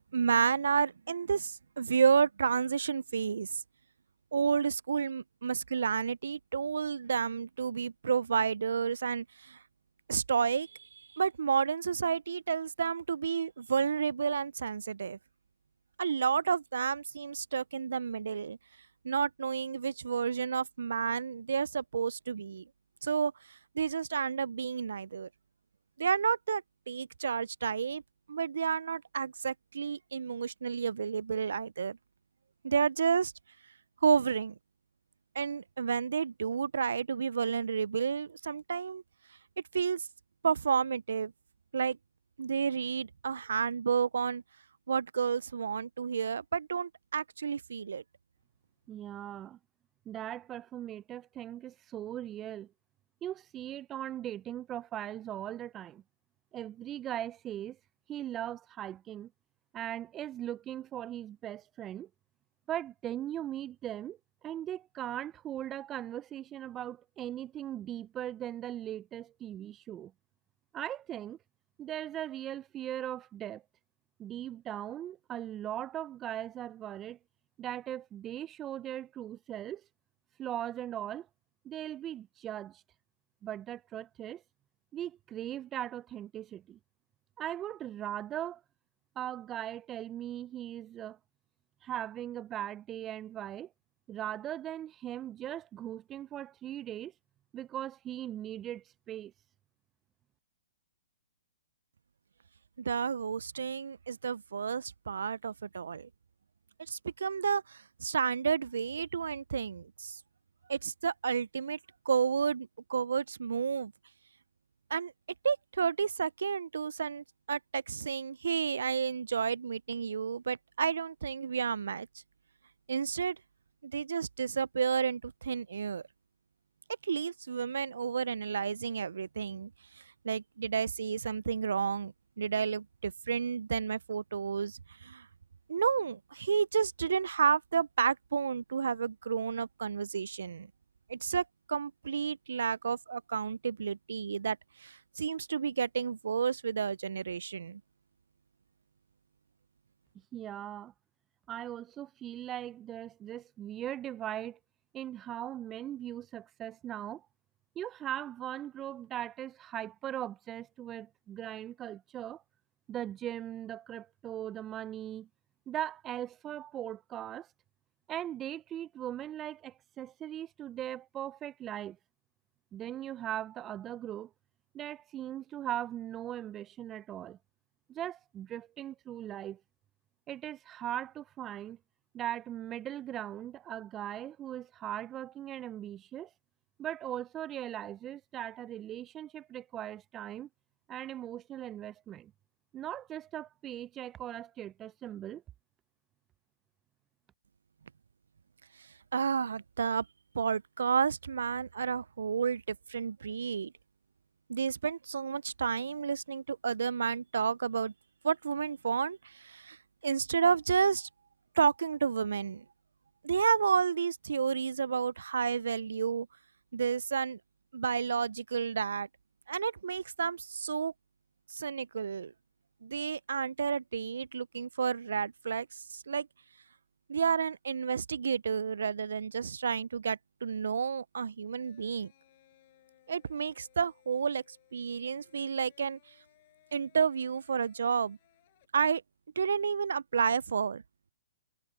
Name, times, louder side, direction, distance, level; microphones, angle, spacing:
voice 1, 0.1-3.6 4.3-9.6 10.1-15.2 16.0-18.6 19.0-22.6 23.0-25.3 26.0-28.0 28.3-32.0 32.6-33.3 34.0-34.5 35.4-39.0 39.7-40.1 40.4-41.3 41.7-42.0 42.4-44.4 44.9-48.0 102.8-106.1 106.9-110.2 110.7-111.8 112.1-113.9 114.9-115.1 115.4-122.1 122.9-123.4 123.8-126.0 127.0-129.7 129.9-135.3 135.7-140.7 141.1-147.8 198.8-200.0 200.3-203.7 204.5-207.9 208.2-209.8 210.0-211.1 211.6-212.6 213.2-216.3 216.7-217.4 217.7-219.1 219.5-220.9 221.5-222.3 222.8-226.3 227.1-232.1 233.1-236.0 236.7-238.2 238.7-239.0 239.4-240.8, right 6 dB, 75° right, 0.4 m, -31 dB
voice 2, 48.9-49.6 50.1-52.7 53.2-56.0 56.5-57.8 58.1-59.3 59.7-62.1 62.7-64.2 64.4-70.1 70.7-71.4 71.8-73.6 74.2-77.2 77.6-79.8 80.4-81.3 81.6-82.8 83.4-84.4 84.9-86.8 87.4-88.6 89.2-91.2 91.8-93.7 94.1-97.1 97.5-99.3 150.3-150.9 151.5-154.6 154.9-157.2 157.8-162.4 162.9-165.3 165.7-167.5 168.1-172.0 172.7-174.3 174.7-177.4 177.9-179.6 180.3-181.8 182.1-186.3 186.8-190.5 190.9-192.3 192.7-195.4, right 12 dB, 20° right, 0.6 m, -39 dB
sound 1, 231.6-238.7, left 14 dB, 50° left, 6.2 m, -66 dB
hypercardioid pair, 130°, 0 cm